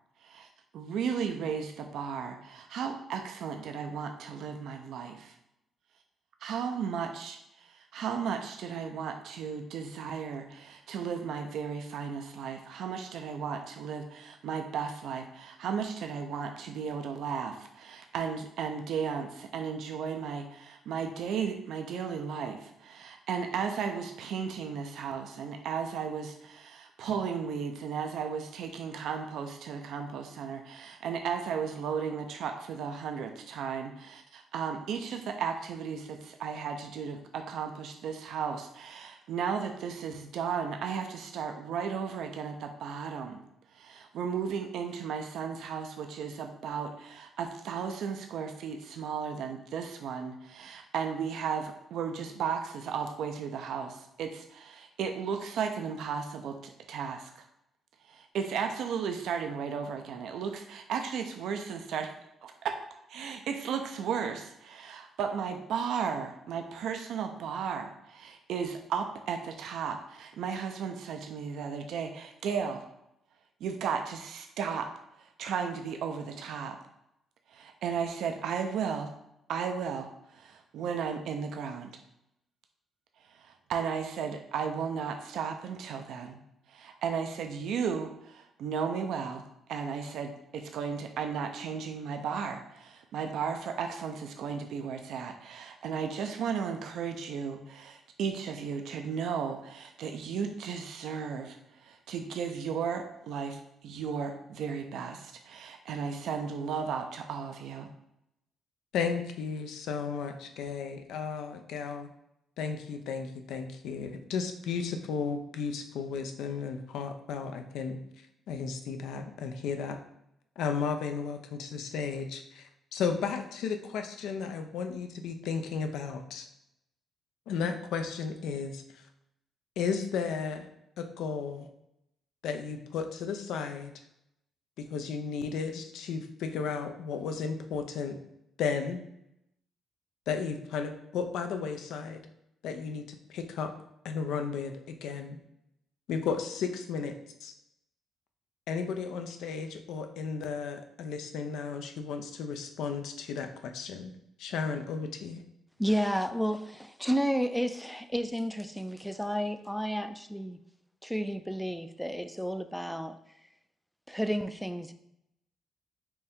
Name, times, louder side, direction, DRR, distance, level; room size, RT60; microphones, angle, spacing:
voice 1, 0.7-5.3 6.4-43.4 43.7-57.4 58.0-62.1 62.4-62.7 63.1-72.8 73.6-74.9 75.2-76.8 77.5-79.1 79.5-82.0 83.3-86.4 86.7-89.4 89.7-107.9, right 6 dB, 75° right, 5 dB, 0.4 m, -35 dB
voice 2, 108.9-112.1 112.6-118.0 118.5-120.0 120.6-126.5 127.5-129.1 129.8-130.7 131.0-131.7 132.4-133.9 134.8-138.2 138.6-139.0 140.3-142.2 142.6-143.7 144.0-145.4 146.1-147.5 148.7-154.1 154.4-155.4, left 5 dB, 85° left, 7 dB, 0.5 m, -34 dB
voice 3, 155.8-160.6 161.0-163.2 164.1-164.9, equal, ahead, 9 dB, 0.3 m, -31 dB
4.4 x 2.7 x 3.5 m, 0.82 s
cardioid pair, 90°, 0 cm